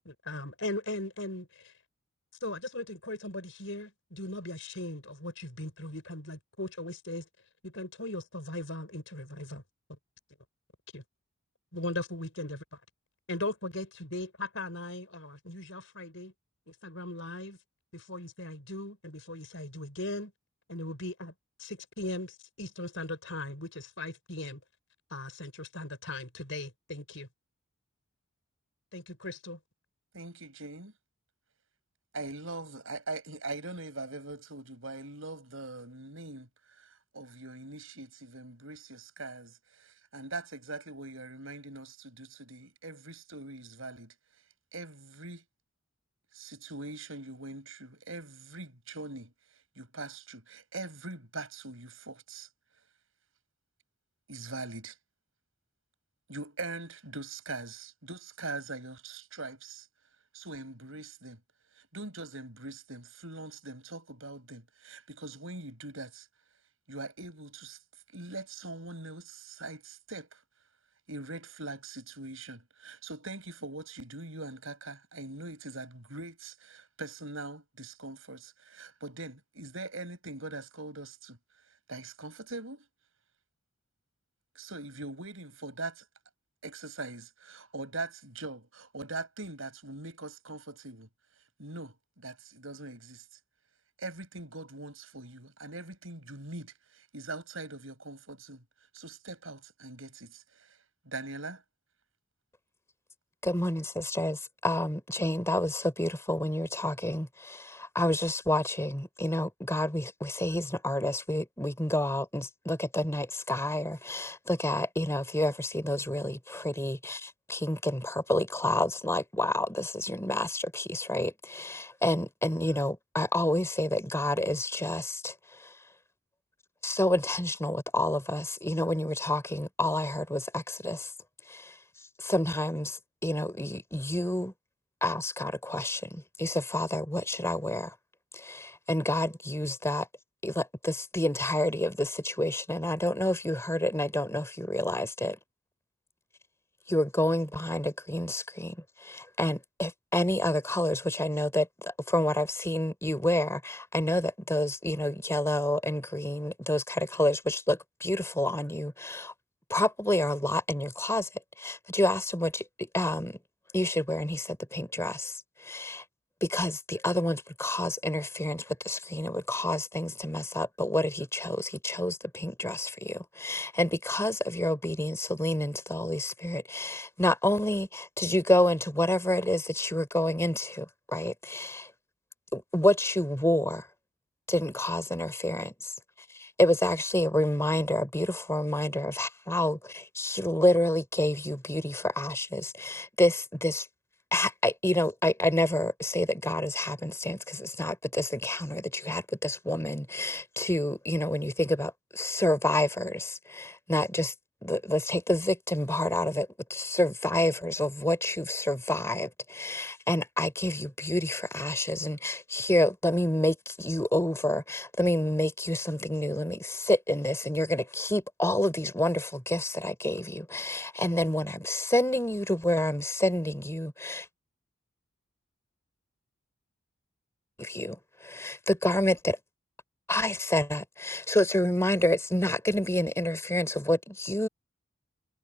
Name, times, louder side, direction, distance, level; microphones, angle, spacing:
voice 1, 0.0-1.7 2.4-7.2 7.6-9.6 10.9-11.0 11.7-12.6 13.3-16.3 16.7-17.6 17.9-20.3 20.7-21.3 21.6-24.6 25.1-27.3 28.9-29.6, left 2 dB, 65° left, 7.6 m, -38 dB
voice 2, 30.1-30.9 32.1-36.5 36.8-44.1 44.7-45.4 46.3-49.3 49.8-52.5 54.3-55.0 56.3-59.9 60.3-61.4 61.8-66.3 66.9-67.8 68.1-70.3 71.1-81.4 81.9-82.8 84.6-86.1 86.6-91.1 91.6-93.2 94.0-98.6 98.9-100.7 101.1-101.6, right 2 dB, 75° right, 7.1 m, -42 dB
voice 3, 103.4-125.7 126.8-131.1 131.5-131.8 132.2-134.5 135.0-137.9 138.3-140.1 140.4-145.4 146.9-159.3 159.7-161.3 161.6-163.4 163.7-166.0 166.4-181.9 182.5-183.9 184.5-185.9 186.3-193.9 194.3-204.3 204.6-224.3 227.6-229.4 230.1-234.5, left 1 dB, 15° left, 4.8 m, -28 dB
head